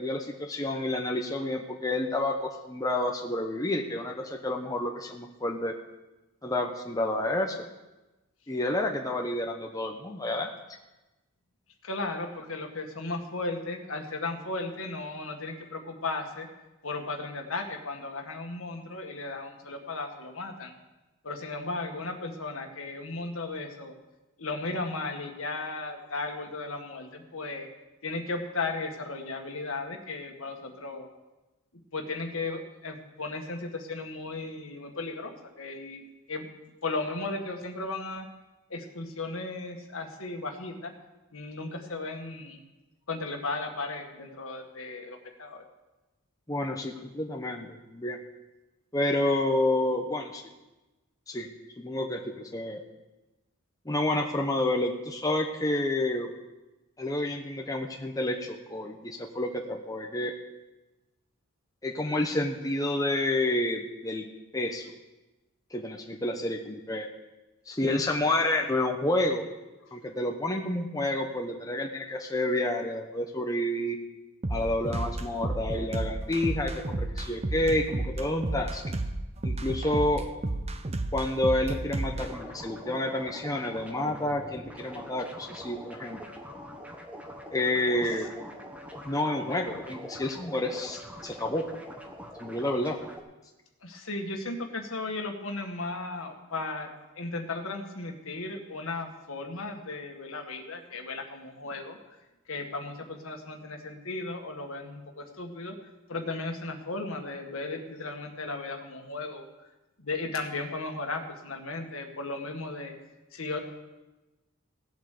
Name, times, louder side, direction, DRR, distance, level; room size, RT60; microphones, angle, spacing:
voice 1, 0.0-5.7 6.4-7.6 8.5-10.5 46.5-48.2 48.9-50.4 51.3-51.5 51.8-52.8 53.8-56.3 57.0-60.3 61.8-64.3 64.5-64.9 65.7-67.1 67.7-69.4 69.9-74.0 74.5-78.8 79.4-80.2 81.1-86.2 87.5-88.3 89.0-91.7 92.4-93.0, left 1 dB, 15° left, 2 dB, 0.9 m, -29 dB
voice 2, 11.8-16.5 16.8-20.7 21.2-23.9 24.4-27.7 28.0-31.1 31.9-36.5 36.8-38.3 38.7-40.9 41.3-42.6 43.1-45.6 88.0-88.1 93.8-96.9 97.1-102.0 102.5-105.7 106.1-109.4 110.0-112.9 113.3-113.6, left 3 dB, 70° left, 4 dB, 1.8 m, -35 dB
sound 1, 74.4-82.3, right 2 dB, 30° right, 0.7 m, -32 dB
sound 2, 82.1-93.2, equal, 5° right, 1.3 m, -44 dB
17.0 x 8.2 x 6.8 m, 1.1 s
head